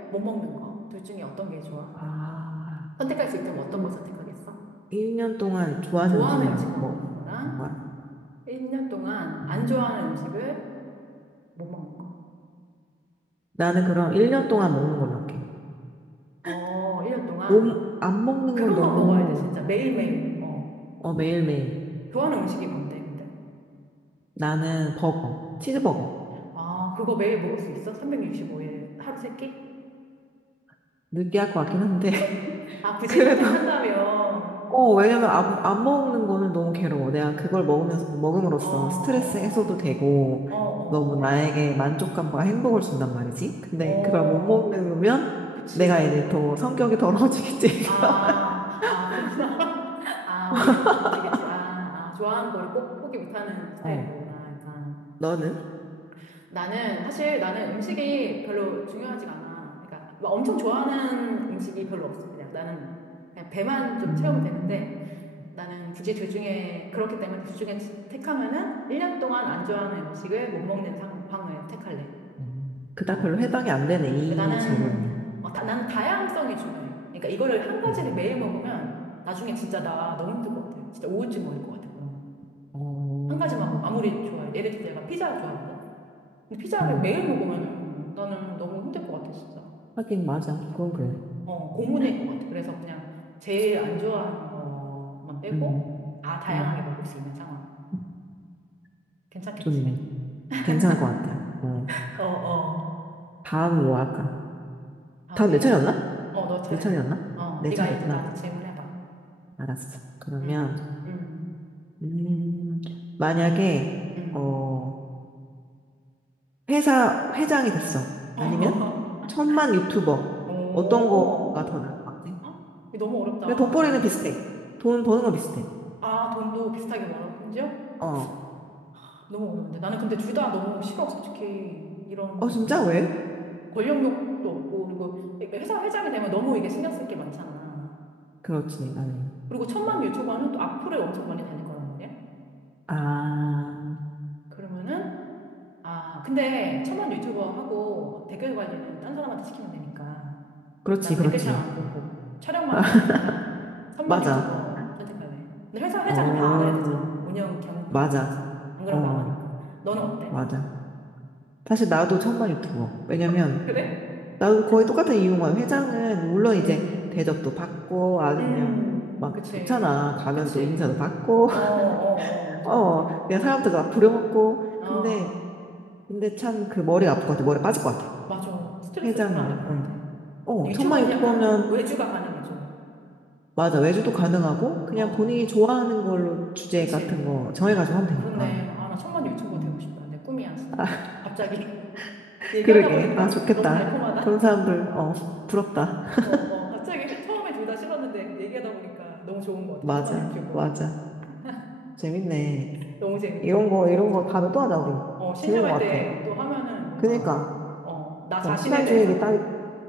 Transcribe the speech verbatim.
못 먹는 거. 둘 중에 어떤 게 좋아? 아. 선택할 수 있다면 어떤 걸 선택하겠어? 일 년 동안 좋아하는, 좋아하는 음식 먹는 거랑 일 년 동안 안 좋아하는 음식을 못 먹는 거. 나는 그럼 일 년 동안 먹는 걸로 할게. 어, 일 년 동안? 몸, 안 먹는 건 너무 먹어야 돼 진짜. 매일매일. 어, 어 매일매일. 좋아하는 음식이 뭔데 근데? 나는 버거. 치즈버거. 아 그거 매일 먹을 수 있어? 삼백육십오 일 하루 세 끼? 느끼할 것 같긴 한데. 아 굳이 선택한다면? 어 왜냐면 안, 안 먹는 거는 너무 괴로워. 내가 그걸 먹으면서 먹음으로써 어. 스트레스 해소도 되고 어, 어. 너무 나에게 만족감과 행복을 준단 말이지. 근데 어. 그걸 못 먹으면 그치. 내가 이제 더 성격이 더러워지겠지. 아, 아, 아, 그치, 그치. 아, 아, 좋아하는 거를 꼭 포기 못하는 스타일이구나. 어. 너는? 나는 사실 나는 음식이 별로 중요하지가 않아. 그러니까 막 엄청 좋아하는 음식이 별로 없어. 그냥 나는 그냥 배만 좀 채우면 되는데 나는 굳이 둘 중에 그렇기 때문에 둘 중에 택하면은 일 년 동안 안 좋아하는 음식을 못 먹는 상황을 택할래. 그닥 별로 해당이 안 되네 이 질문. 어, 나는 다양성이 중요해. 그러니까 이거를 한 가지를 매일 먹으면 나중에 진짜 나 너무 힘들 것 같아. 진짜 우울증 오는 것 같아. 어... 한 가지만 아무리 좋아해. 예를 들어 내가 피자를 좋아하거든. 근데 피자를 음. 매일 먹으면 나는 너무 힘들 것 같아 진짜. 하긴 맞아. 그건 그래. 어 고문일 것 같아. 그래서 그냥 제일 안 좋아하는 것만 빼고 음. 아 다양하게 먹을 수 있는 상황. 괜찮겠지? 좋네. 괜찮을 것 같아. 어. 어, 어. 다음 뭐 할까? 아, 다음 내 차례였나? 어, 너 차례. 내 차례였나? 어, 내 차례였나? 나한테 질문해봐. 알았어. 그러면 음. 음, 만약에 음. 어 회사 회장이 됐어. 아니면 어. 천만 유튜버 어. 어떤 거가 더 나을 것 같아? 어? 너무 어렵다. 돈벌이는 비슷해. 돈 버는 건 비슷해. 아 돈도 비슷하게 벌어? 심지어? 어. 너무 어려운데. 나는 근데 둘 다 너무 싫어 솔직히. 이런 어 진짜 왜? 권력욕도 없고 그리고 회사 회장이 되면 너무 이게 신경 쓸 게 많잖아. 그렇지. 아니. 그리고 천만 유튜버는 또 악플을 엄청 많이 다닐 거란 말이야. 아 그러면은 아 근데 천만 유튜버 하고 댓글 관리는 딴 사람한테 시키면 되니까. 그렇지 그렇지. 댓글 잘 안 보고 촬영만 하면 맞아. 선택할래. 근데 회사 회장은 다 알아야 되잖아. 운영 경영. 맞아. 안 그런 거 어. 너는 어때? 맞아. 사실 나도 천만 유튜버. 왜냐면 그래? 나도 거의 똑같은 이유인 거야. 회장은 물론 이제 대접도 받고 아주 그냥 음, 막 그치. 좋잖아. 가면 또 인사도 받고 어, 어, 어, 어 그냥 사람들 막 부려먹고 근데 어. 근데 참 그 머리가 아플 것 같아. 머리 빠질 것 같아. 맞아. 스트레스 회장은 응. 어 천만 유튜버면 외주가 가능하죠. 맞아. 외주도 가능하고 그냥 본인이 좋아하는 걸로 주제 그치. 같은 거 정해가지고 하면 되니까. 그러네. 아, 나 천만 유튜버 되고 싶다. 내 꿈이야. 아. 갑자기. 그러게. 아 좋겠다. 그런 사람들 어 부럽다. 어, 어, 갑자기 처음에 둘 다 싫었는데 얘기하다 보니까 너무 좋은 것 같아. 맞아. 맞아. 재밌네. 너무 재밌네. 이런 거 이런 거 다음에 또 하자 우리. 어 신청할 때 또 하면은. 그니까. 어 나 자신에 대해서.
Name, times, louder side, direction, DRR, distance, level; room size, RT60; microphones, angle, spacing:
voice 1, 0.1-1.9 3.0-4.6 6.1-7.6 8.5-10.6 11.6-12.0 16.4-17.7 18.6-20.7 22.1-23.3 26.5-29.6 32.1-32.3 32.8-34.6 38.6-39.9 40.5-41.3 43.8-44.7 45.7-46.3 47.9-48.6 48.9-51.0 51.4-55.0 56.2-62.9 63.4-64.9 65.5-72.1 73.1-73.3 74.3-75.0 75.4-78.9 79.3-82.3 83.3-85.8 86.5-89.8 91.5-93.1 93.4-95.8 96.2-97.7 99.3-99.6 100.5-101.0 101.9-102.8 105.3-105.8 106.3-107.0 107.4-108.9 110.4-110.7 111.0-111.5 114.2-114.5 118.4-119.6 120.5-121.5 122.4-122.6 122.9-123.9 126.0-127.8 128.1-128.3 128.9-132.7 133.7-137.9 139.5-142.2 144.5-145.1 145.8-150.4 151.0-152.1 152.4-153.4 154.0-155.5 155.7-158.2 158.8-159.6 159.8-160.3 163.7-163.9 166.6-167.2 168.4-170.0 170.3-171.0 171.5-173.1 174.8-175.4 178.3-180.1 180.6-182.7 185.0-185.3 186.8-187.2 187.6-187.9 188.2-190.9 191.2-191.7 192.5-194.3 196.2-200.7 201.4-201.6 203.0-203.6 204.1-204.3 205.2-207.4 207.8-209.4, right 2 dB, 40° right, 6 dB, 0.7 m, -29 dB
voice 2, 1.9-2.9 3.7-3.9 4.9-6.9 7.4-7.8 9.4-9.8 13.6-15.4 16.4-16.6 17.5-17.8 18.0-19.5 21.0-21.8 24.4-26.1 31.1-32.2 33.1-33.6 34.7-40.4 40.9-45.3 45.7-48.3 48.8-49.3 50.5-51.4 53.8-54.1 55.2-55.5 64.0-64.9 65.4-65.5 72.4-75.1 82.7-83.8 86.8-87.1 90.0-91.2 92.0-92.1 95.5-95.9 96.5-96.8 97.9-98.0 99.7-100.0 100.6-101.9 102.1-102.2 103.4-104.3 105.4-106.0 106.8-107.2 107.6-108.2 109.6-109.8 110.3-110.8 112.0-112.8 113.2-113.9 114.3-114.9 116.7-118.1 118.4-118.7 119.3-120.2 120.7-122.4 123.6-124.4 124.8-125.7 128.0-128.3 132.4-133.1 138.4-139.3 142.9-144.0 150.9-151.6 152.7-153.2 154.1-154.4 154.8-154.9 156.1-157.1 157.9-158.3 158.9-159.3 160.3-160.7 161.7-163.6 164.4-166.8 167.2-168.8 169.2-169.3 169.7-171.7 172.2-172.3 172.6-174.6 174.9-175.3 176.1-177.9 179.0-179.9 180.5-181.7 183.6-188.7 189.5-189.8 190.8-191.1 192.0-192.1 192.4-193.8 194.3-195.2 195.5-196.3 197.1-197.2 199.8-200.3 200.5-200.9 202.0-202.7 203.4-205.0 205.5-206.0 207.0-207.5 208.4-209.4, right 1 dB, 10° right, 2 dB, 0.3 m, -23 dB
10.0 x 4.7 x 7.5 m, 2.2 s
head